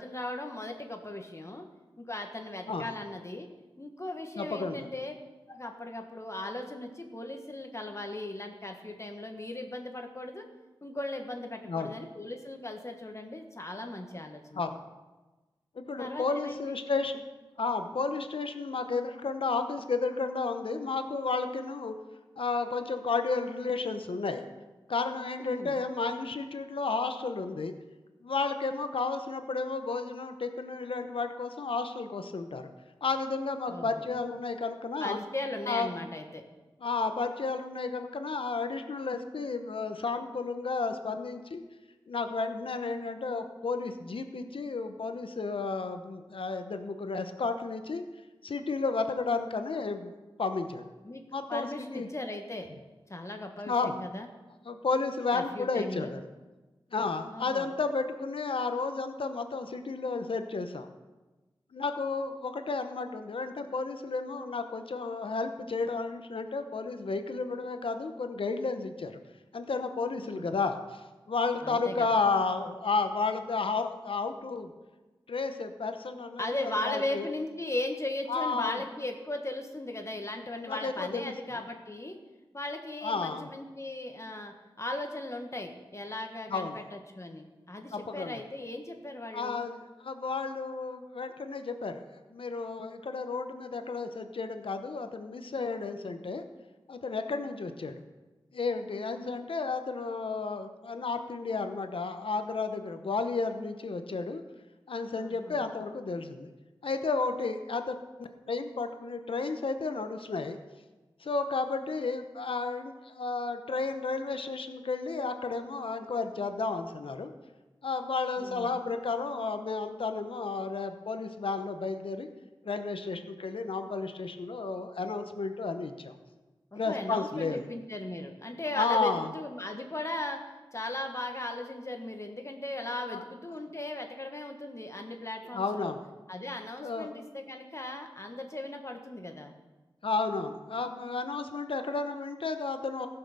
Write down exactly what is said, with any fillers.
రావడం మొదటి గొప్ప విషయం. ఇంకో అతన్ని ఆ! వెతకాలన్నది. ఇంకో విషయం తప్పకుండా. ఏంటంటే, అప్పటికప్పుడు ఆలోచనొచ్చి పోలీసుల్ని కలవాలి. ఇలాంటి కర్ఫ్యూ టైంలో మీరు ఇబ్బంది పడకూడదు, ఇంకోళ్ళని ఇబ్బంది అవును. పెట్టకూడదని పోలీసుల్ని కలిసారు చూడండి. చాలా మంచి ఆలోచన. అవును. ఇప్పుడు తర్వాత పోలీసు ఏమైంది? స్టేషన్ ఆ! పోలీస్ స్టేషన్ మాకు ఎదురుగుండా ఆఫీస్‌కి ఎదురుగుండా ఉంది. మాకు వాళ్ళకిను ఆహ్, కొంచెం కార్డియల్ రిలేషన్స్ ఉన్నాయి. కారణం ఏంటంటే, హ్మ్. మా ఇన్‌స్టిట్యూట్‌లో హాస్టల్ ఉంది. వాళ్ళకేమో కావాల్సినప్పుడేమో భోజనం, టిఫిను ఇలాంటి వాటి కోసం హాస్టల్‌కి వస్తుంటారు. ఆ విధంగా మాకు ఓహో! పరిచయాలు ఉన్నాయి కనుకన ఆహ్, పరిచయాలున్నాయన్నమాట అయితే. ఆ! పరిచయాలు ఉన్నాయి కనుకన అడిషనల్ ఎస్పీ ఆహ్, సానుకూలంగా స్పందించి నాకు వెంటనేనేంటంటే ఒక పోలీస్ జీప్ ఇచ్చి పోలీస్ ఆహ్, హ్మ్, ఆహ్, ఇద్దరు ముగ్గురు ఎస్కార్ట్‌లనిచ్చి సిటీలో వెతకడానికని పంపించాడు. మీకు మొత్తం పర్మిషన్ సిటీ ఇచ్చారైతే. చాలా గొప్ప ఆ! విషయం కదా! పోలీస్ వ్యాన్ కర్ఫ్యూ కూడా టైంలో. ఇచ్చాడు. ఆ! ఓహో! అదంతా పెట్టుకుని ఆ రోజంతా మొత్తం సిటీలో సెర్చ్ చేసాం. నాకు ఒకటే అనమాట ఉంది. అంటే పోలీసులేమో నాకు కొంచెం హెల్ప్ చేయడం అంటే పోలీస్ వెహికల్ ఇవ్వడమే కాదు, కొన్ని గైడ్‌లైన్స్ ఇచ్చారు. ఎంతైనా పోలీసులు గదా! వాళ్ళ అంతే తాలూకా కదా! ఆ! వాళ్ళది how how to trace a person అన్నది అదే అది వాళ్ళ వాళ్ళకి వైపు నుంచి ఏం చేయొచ్చు ఆ! అని వాళ్ళకి ఎక్కువ తెలుస్తుంది గదా! ఇలాంటివన్నీ వాళ్ళ వాళ్ళకెక్కువ పనే అది తెలుస్తుంది. కాబట్టి, వాళ్ళకి ఆ! మంచి మంచి ఆహ్, ఆలోచనలుంటాయి. ఎలాగా అవును. కనిపెట్టొచ్చు అని. అది చెప్పారా తప్పకుండా. అయితే? ఏం చెప్పారు వాళ్ళు? ఆహ్, ఆహ్, వాళ్ళు వెంటనే చెప్పారు. మీరు ఇక్కడ రోడ్డు మీద ఎక్కడ సెర్చ్ చేయడం కాదు. అతను మిస్ అయ్యాడనేసంటే, అతను ఎక్కడి నుంచి వచ్చాడు? ఏమిటి అనేసంటే, అతను నార్త్ ఇండియా అనమాట. ఆగ్రా దగ్గర గ్వాలియర్ నుంచి వచ్చాడు అనేసని ఆహా! చెప్పి అంతవరకు తెలిసింది. అయితే ఒకటి అతను ట్రైన్ పట్టుకుని ట్రైన్స్ అయితే నడుస్తున్నాయి. సో, కాబట్టి ఆహ్, ఆహ్, ట్రైన్ రైల్వే స్టేషన్‌కెళ్ళి అక్కడేమో ఎంక్వైరీ చేద్దాం అనేసన్నారు. ఆ! వాళ్ళ హ్మ్. సలహా ప్రకారం ఆహ్, మేమంతానేమో ర పోలీస్ వ్యాన్‌లో బయలుదేరి రైల్వే స్టేషన్‌కెళ్ళి నాంపల్లి స్టేషన్‌లో అనౌన్స్‌మెంట్ అని ఇచ్చాం. ఓహో! రెస్పాన్స్ అనౌన్స్‌మెంట్ లేదు. ఇప్పించారు మీరు. అంటే అలా ఆ! వెతుకుతూ అది కూడా చాలా బాగా ఆలోచించారు మీరు. ఎందుకంటే అలా అ వెతుకుతూ ఉంటే వెతకడమే అవుతుంది అన్ని ప్లాట్‌ఫార్మ్స్‌లో. అవునవును. అదే సో అనౌన్స్‌మెంట్ ఇస్తే కనుక అందరి చెవిన పడుతుంది గదా! అవునవును. ఆహ్, అనౌన్స్‌మెంట్ ఎక్కడైనా వింటే అది అతను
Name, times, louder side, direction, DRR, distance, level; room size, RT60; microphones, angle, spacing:
voice 1, 0.0-1.6 2.0-3.5 3.8-5.1 5.5-10.5 10.8-14.6 16.0-16.8 25.3-25.8 33.7-34.1 35.0-36.4 51.0-51.2 51.5-52.7 53.1-54.3 55.3-56.1 57.3-57.7 70.2-70.4 71.6-72.2 76.4-82.2 82.5-89.7 105.2-105.6 118.4-118.7 126.7-130.4 130.7-135.9 136.3-139.5, left 1 dB, 35° left, 4 dB, 1.4 m, -38 dB
voice 2, 4.4-4.9 11.7-11.9 14.5-14.8 15.8-17.2 17.6-22.0 22.4-24.4 24.9-27.7 28.2-32.7 33.0-35.2 35.7-35.9 36.8-41.6 42.1-48.0 48.4-50.9 51.3-51.7 51.9-52.1 53.7-53.9 54.6-56.2 56.9-60.9 61.7-69.2 69.5-71.0 71.3-74.7 75.3-77.2 78.3-78.8 80.7-81.3 83.0-83.5 86.5-86.8 87.9-88.4 89.3-92.0 92.3-96.4 96.9-98.0 98.5-104.4 104.9-106.5 106.8-110.6 111.2-117.3 117.8-122.3 122.6-126.1 126.7-127.7 128.7-129.3 133.1-133.2 135.5-136.0 136.8-137.1 140.0-143.1, left 4 dB, 80° left, 8 dB, 0.9 m, -32 dB
15.5 x 5.8 x 6.7 m, 1.2 s
wide cardioid pair, 70°, 9 cm